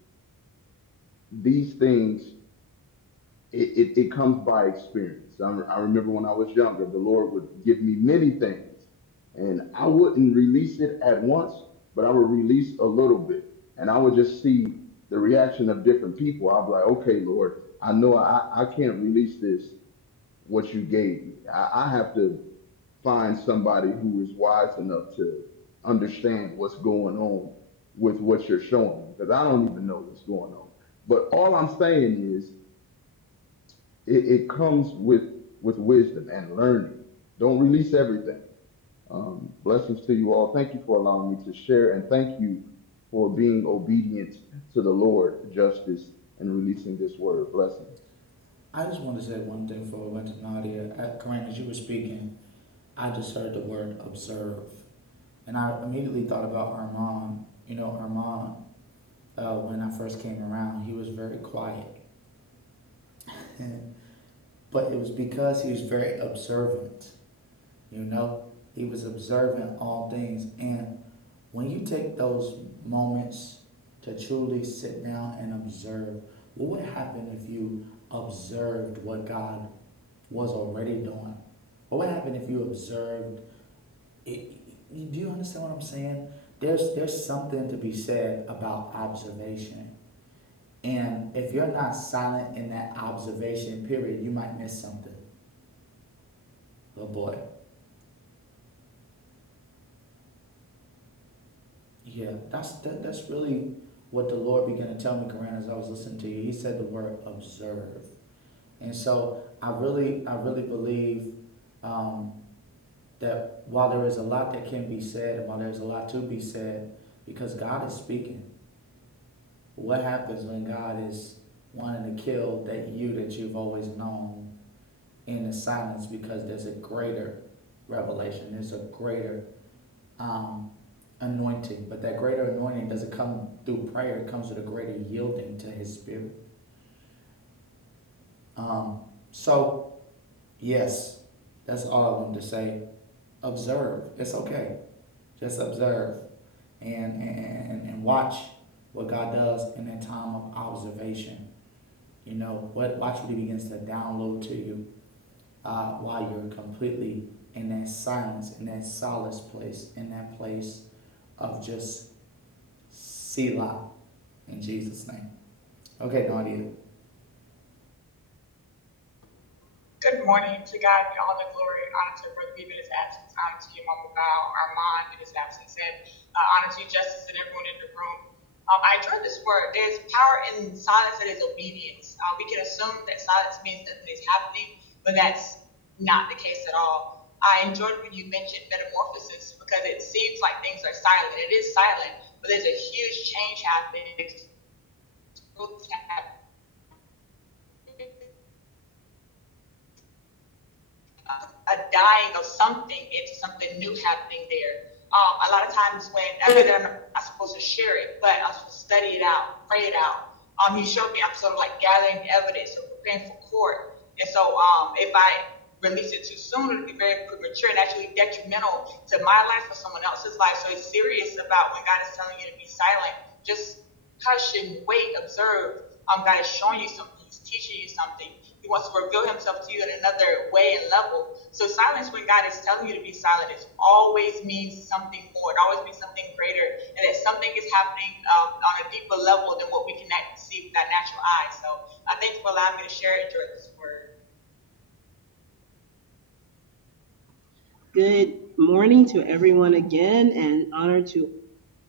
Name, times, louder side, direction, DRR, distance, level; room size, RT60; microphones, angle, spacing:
voice 1, 1.3-2.3 3.5-8.6 9.3-11.6 12.0-13.4 13.8-14.7 15.1-17.5 17.8-19.7 20.5-21.2 21.4-22.4 23.0-25.4 25.8-27.5 28.0-30.6 31.1-32.5 34.1-35.3 35.6-36.9 37.4-38.4 39.1-42.6 43.1-44.3 44.7-46.1 46.4-47.7, left 6 dB, 35° left, 8 dB, 0.5 m, -22 dB
voice 2, 48.7-52.3 53.0-54.6 55.5-57.4 57.7-58.5 59.4-61.9 63.3-64.2 64.7-67.1 67.9-68.3 68.7-70.9 71.5-73.6 74.0-77.7 78.1-79.6 80.3-81.4 81.9-83.6 84.3-84.4 84.9-89.9 90.8-95.2 96.9-97.4 102.0-103.7 104.1-108.0 108.8-111.2 111.8-112.3 113.2-116.8 117.3-118.4 119.8-121.3 121.7-124.5 125.3-127.3 127.9-129.4 130.2-130.6 131.2-136.3 138.6-138.9 139.3-139.7 140.6-141.2 141.7-142.8 143.4-144.7 145.4-146.2 146.8-148.5 148.9-151.4 152.3-154.8 155.6-157.2 157.5-160.8 161.4-162.0 162.9-163.8 164.5-165.2 166.0-166.6, right 1 dB, 35° right, -2 dB, 2.9 m, -30 dB
voice 3, 170.0-173.1 173.4-175.0 175.3-175.5 175.8-175.9 176.3-178.2 178.7-184.7 185.0-185.5 186.0-187.0 187.4-192.1 192.4-194.3 195.6-196.2 201.3-204.7 205.1-210.2 210.6-213.2 213.5-213.8 214.2-215.4 215.8-218.8 219.1-223.1 223.4-223.7 224.2-225.7 226.1-227.1 227.5-228.3 228.6-231.3 231.5-241.8 242.1-243.5 243.8-244.0, left 4 dB, 55° left, 7 dB, 1.1 m, -23 dB
voice 4, 247.9-248.3 248.6-251.3, right 7 dB, 50° right, 16 dB, 0.5 m, -18 dB
9.8 x 7.9 x 3.6 m, 0.68 s
wide cardioid pair, 50°, 38 cm